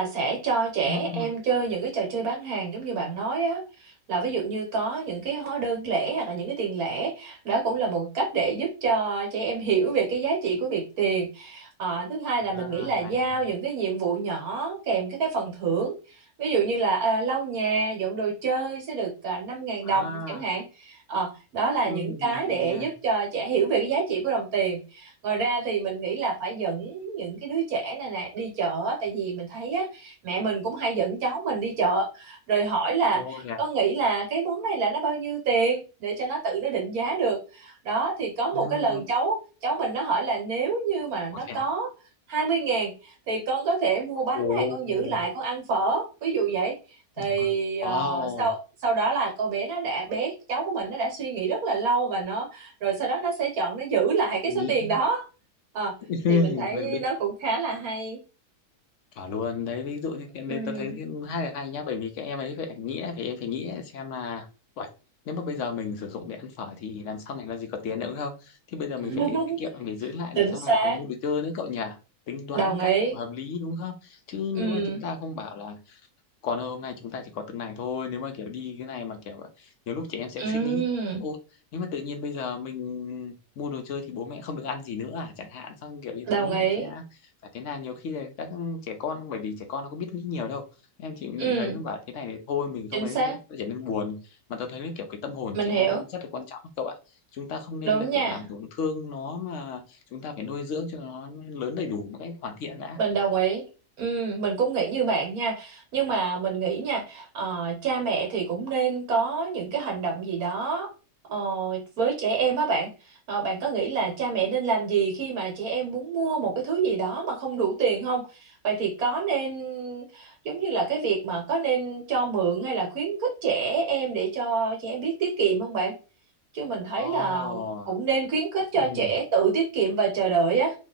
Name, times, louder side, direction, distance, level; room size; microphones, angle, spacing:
voice 1, 0.0-41.9 42.3-46.7 47.2-48.6 48.8-55.2 55.7-55.9 56.3-58.2 60.5-61.0 69.0-69.6 70.4-71.0 72.5-73.2 74.5-75.0 80.4-81.2 86.3-86.9 91.4-91.8 92.9-93.4 95.5-96.0 97.8-98.4 103.0-103.6 104.0-110.9 111.3-125.9 126.5-127.6 127.9-130.7, right 5 dB, 70° right, 1.3 m, -27 dB
voice 2, 0.9-1.3 12.4-13.1 19.8-20.4 21.9-22.9 33.2-33.6 38.5-39.0 41.3-41.6 44.3-45.2 47.2-47.5 47.8-48.5 54.5-54.9 56.1-57.0 59.1-64.5 64.8-64.9 65.2-72.0 72.3-76.0 76.4-80.8 81.2-81.4 81.7-87.0 87.5-90.7 91.0-97.0 97.3-103.0 114.4-114.5 126.9-127.9 128.7-129.1, left 5 dB, 65° left, 0.8 m, -33 dB
3.0 x 2.4 x 3.8 m
omnidirectional pair, 1.6 m